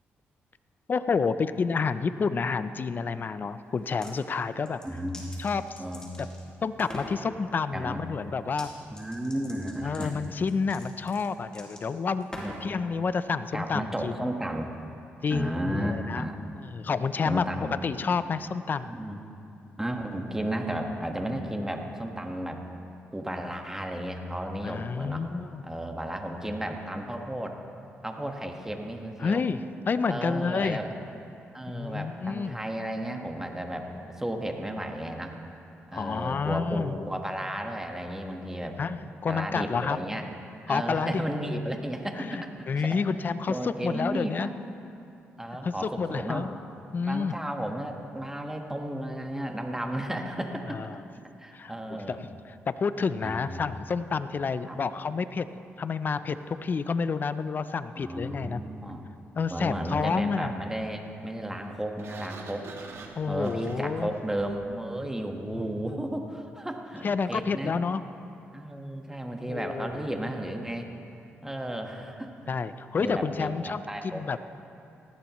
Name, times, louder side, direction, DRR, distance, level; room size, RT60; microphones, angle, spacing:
voice 1, 0.9-4.8 5.4-5.8 6.2-6.3 6.6-8.7 9.8-12.3 12.6-14.2 15.2-16.2 16.6-18.9 24.6-25.6 29.2-30.8 31.7-32.6 35.9-37.0 38.8-40.0 40.7-41.2 42.2-44.5 45.6-46.6 46.9-47.4 50.7-51.0 51.5-55.5 55.8-58.6 59.4-60.5 63.2-64.1 65.5-66.0 67.0-68.0 69.5-70.2 72.5-74.4, left 5 dB, 45° left, 12 dB, 0.6 m, -29 dB
sound 1, 3.8-4.2 4.6-6.5 6.8-7.2 8.5-8.7 8.9-12.7, left 1 dB, 15° left, 3.4 m, -44 dB
voice 2, 4.8-5.2 5.8-6.0 7.7-8.0 8.9-10.1 12.4-12.5 13.5-14.7 15.3-16.4 17.2-17.8 18.8-19.2 19.8-22.6 23.1-25.3 25.6-27.6 28.0-29.4 30.1-30.9 31.5-35.4 35.9-38.8 39.3-40.3 40.7-43.0 43.5-44.5 45.4-46.5 47.0-50.8 51.4-52.2 53.2-53.6 54.7-54.8 57.9-59.0 59.5-62.6 63.3-67.8 68.5-70.9 71.4-72.3 73.0-74.2, right 1 dB, 10° right, 3 dB, 1.5 m, -33 dB
Sliding door, 62.0-64.8, right 4 dB, 65° right, 1.5 m, -46 dB
19.0 x 14.5 x 3.1 m, 2.7 s
cardioid pair, 75°, 5 cm